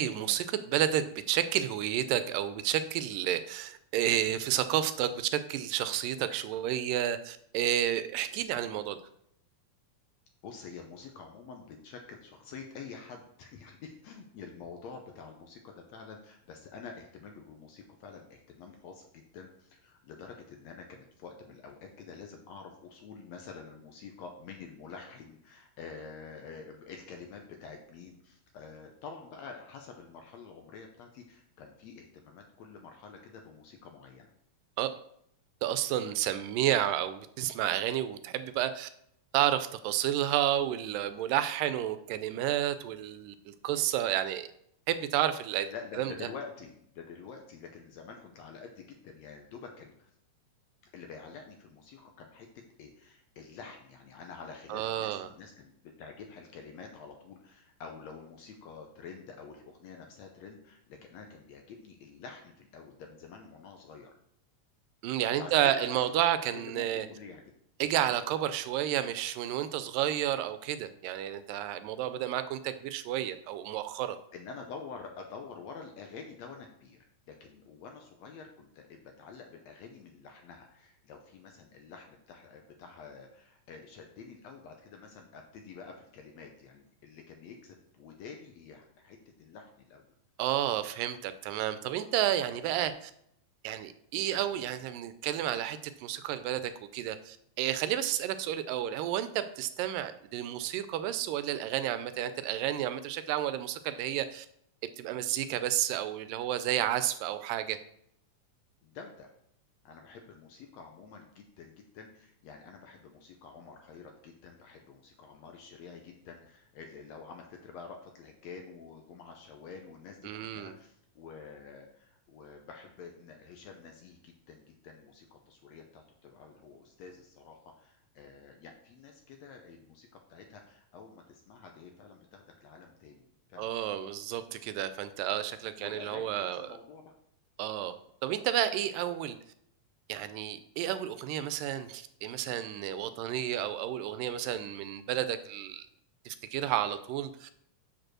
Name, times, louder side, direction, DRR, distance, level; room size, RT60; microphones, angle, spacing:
voice 1, 0.0-9.0 34.8-34.9 35.6-38.9 39.3-44.5 44.9-46.1 54.7-55.3 65.0-67.1 67.8-74.2 90.4-93.1 93.6-104.5 105.0-107.8 120.2-120.7 133.6-136.6 137.6-138.0 138.2-139.4 140.1-145.9 146.3-147.5, right 11 dB, 90° right, 12 dB, 2.3 m, -31 dB
voice 2, 10.4-34.3 45.7-50.1 50.9-52.5 52.8-64.1 65.1-66.1 66.5-67.4 68.1-68.2 74.3-90.0 108.8-109.3 109.9-133.8 135.8-137.1, left 5 dB, 70° left, 3 dB, 1.7 m, -48 dB
6.7 x 5.1 x 6.1 m, 0.73 s
omnidirectional pair, 3.8 m